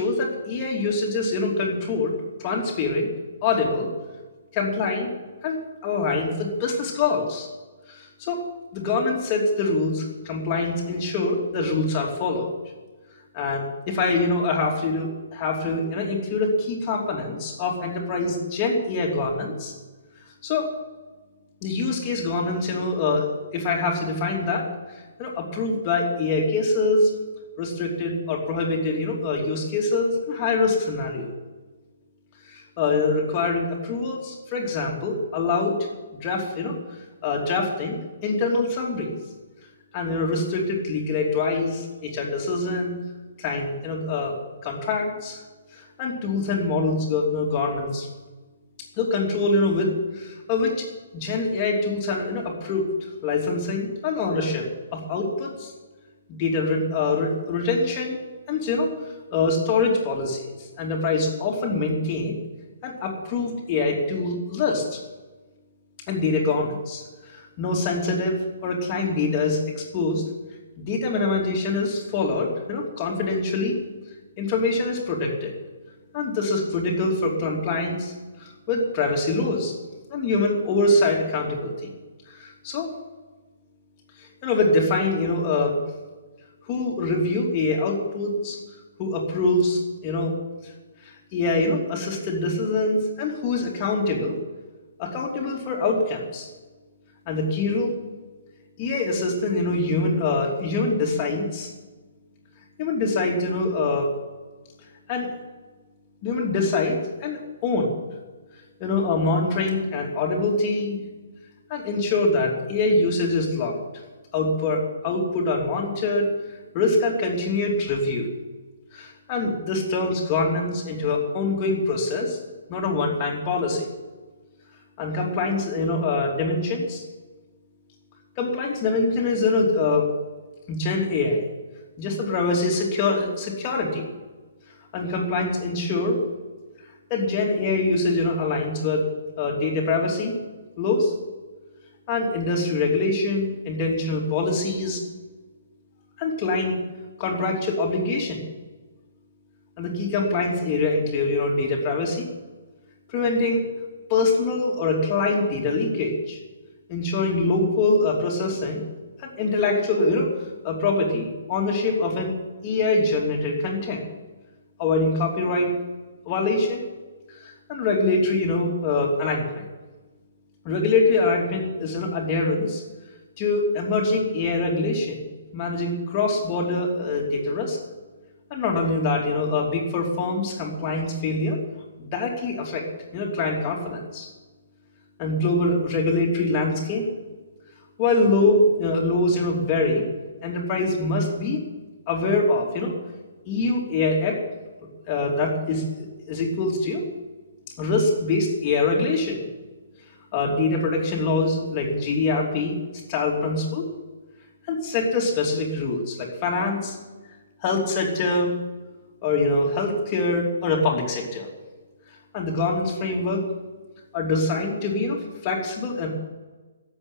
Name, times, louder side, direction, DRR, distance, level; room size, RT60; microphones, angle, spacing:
voice 1, 0.0-3.1 3.4-3.9 4.5-5.1 5.4-7.5 7.9-8.4 8.7-12.5 13.3-19.7 20.4-20.7 21.6-24.7 25.2-27.1 27.6-31.3 32.5-36.8 37.2-39.1 39.9-43.0 43.4-44.3 44.6-45.4 45.7-48.1 49.0-50.9 51.1-52.9 53.2-54.7 54.9-55.7 56.3-58.2 58.5-58.9 59.3-62.4 62.8-65.0 66.1-67.0 67.3-70.2 70.8-73.7 74.4-75.5 76.1-79.7 80.1-81.9 82.3-82.9 84.2-85.8 86.6-88.6 89.0-90.3 91.3-94.3 95.0-96.5 97.3-98.0 98.8-101.7 102.8-104.1 105.1-105.3 106.2-107.9 108.8-111.0 111.7-113.8 114.3-116.3 116.7-118.3 118.9-122.4 122.7-123.9 125.0-127.0 128.4-130.1 130.7-131.5 132.0-134.1 134.9-136.2 137.1-139.0 139.4-140.3 140.8-141.1 142.1-145.0 146.2-146.8 147.2-148.5 149.8-152.3 153.1-153.7 154.1-156.4 156.9-158.8 159.2-160.3 160.6-162.3 162.6-164.0 164.8-165.7 166.2-166.8 167.4-169.7 170.6-172.8 173.4-177.8 178.5-181.6 182.0-182.8 183.1-184.3 185.2-187.1 188.0-190.1 190.4-191.6 192.1-192.9 193.4-194.4 195.1-197.0 197.8-199.4 200.3-202.7 203.1-203.9 204.7-207.0 207.6-208.5 209.2-211.5 212.3-213.4 214.1-216.1, left 3 dB, 30° left, -2 dB, 3.0 m, -24 dB
12.5 x 8.1 x 9.1 m, 1.2 s
figure-of-eight pair, 130°, 0 cm